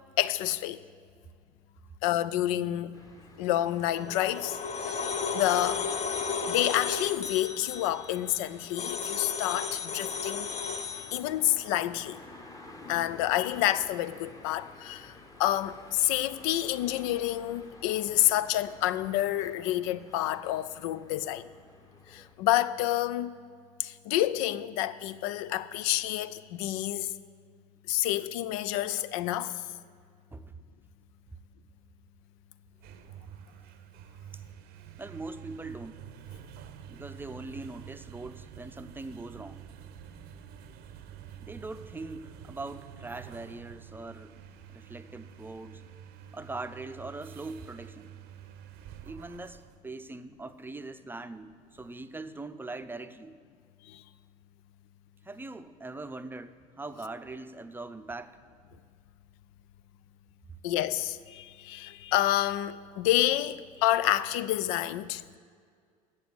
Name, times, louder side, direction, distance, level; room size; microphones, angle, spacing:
voice 1, 0.2-0.8 2.0-2.9 3.4-5.1 5.3-5.9 6.5-10.6 11.0-12.2 12.9-21.5 22.1-23.4 23.8-27.1 27.9-29.6 53.9-54.0 60.6-65.2, left 14 dB, 75° left, 0.4 m, -29 dB
sound 1, 2.9-22.4, left 2 dB, 20° left, 1.1 m, -51 dB
sound 2, 3.7-11.2, left 5 dB, 35° left, 0.7 m, -34 dB
sound 3, 32.7-49.8, right 10 dB, 65° right, 0.7 m, -48 dB
voice 2, 35.0-36.0 36.9-39.6 41.4-44.3 44.7-45.8 46.3-48.1 49.0-53.4 55.2-58.4, right 2 dB, 10° right, 0.6 m, -41 dB
8.2 x 7.0 x 7.8 m
hypercardioid pair, 65°, 18 cm